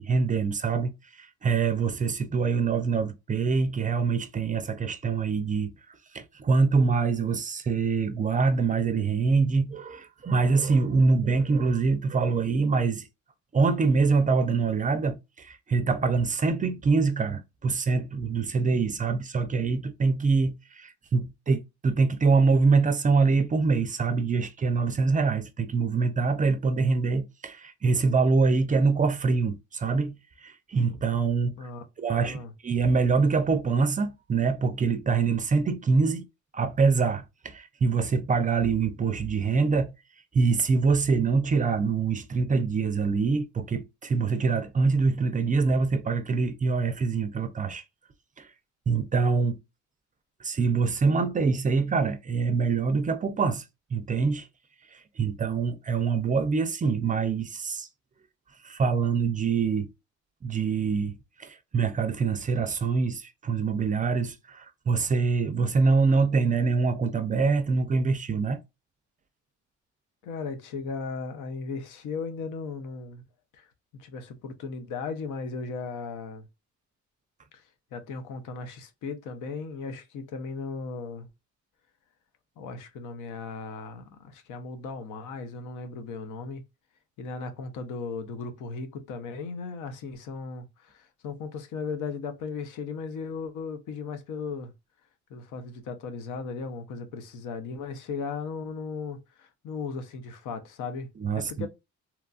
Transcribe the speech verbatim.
rendendo, sabe? É, você citou aí o noventa e nove Pay, que realmente tem essa questão aí de quanto mais você guarda, mais ele rende. Mas assim, o Nubank, inclusive, tu falou aí, mas ontem mesmo eu tava dando uma olhada, ele tá pagando cento e quinze, cara, por cento do C D I, sabe? Só que aí tu tem que ter, tu tem que ter uma movimentação ali por mês, sabe? De acho que é novecentos reais. Tu tem que movimentar para ele poder render esse valor aí que é no cofrinho, sabe? Então, Ah, eu acho ah, que é melhor do que a poupança, né? Porque ele está rendendo cento e quinze, apesar de você pagar ali o imposto de renda, e se você não tirar nos trinta dias ali, porque se você tirar antes dos trinta dias, né, você paga aquele IOFzinho, aquela taxa. Então, se você manter isso aí, cara, é melhor do que a poupança, entende? Então, é uma boa via sim, mas falando de, de mercado financeiro, ações, fundos imobiliários, você, você não, não tem, né, nenhuma conta aberta, nunca investiu, né? cara, de chegar a investir eu ainda não, não, não tive essa oportunidade, mas eu já, já tenho conta na X P também, e acho que também no. Eu acho que o nome é a, acho que é a Moldau Mais, eu não lembro bem o nome. E na, na conta do, do Grupo Rico também, né? Assim, são, são contas que na verdade dá para investir ali, mas eu, eu pedi mais pelo, pelo fato de estar atualizado ali, alguma coisa precisar ali, mas chegar no, no, no uso assim de fato, sabe? É Nossa, porque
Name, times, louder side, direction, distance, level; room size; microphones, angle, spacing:
voice 1, 0.0-5.7 6.1-13.1 13.5-30.2 30.4-31.5 32.0-32.4 32.6-36.2 36.5-39.9 40.3-47.8 48.4-48.5 48.9-49.6 50.4-53.6 53.9-54.5 54.9-57.9 58.6-59.9 60.4-68.6 101.2-101.7, right 4 dB, 25° right, 0.4 m, -25 dB
voice 2, 32.1-32.5 70.2-73.2 73.5-73.7 74.0-76.5 77.5-77.6 77.9-81.3 82.6-86.6 87.2-94.7 95.3-101.1 101.4-101.7, left 4 dB, 85° left, 0.6 m, -36 dB
2.9 x 2.3 x 2.4 m
cardioid pair, 90°, 30 cm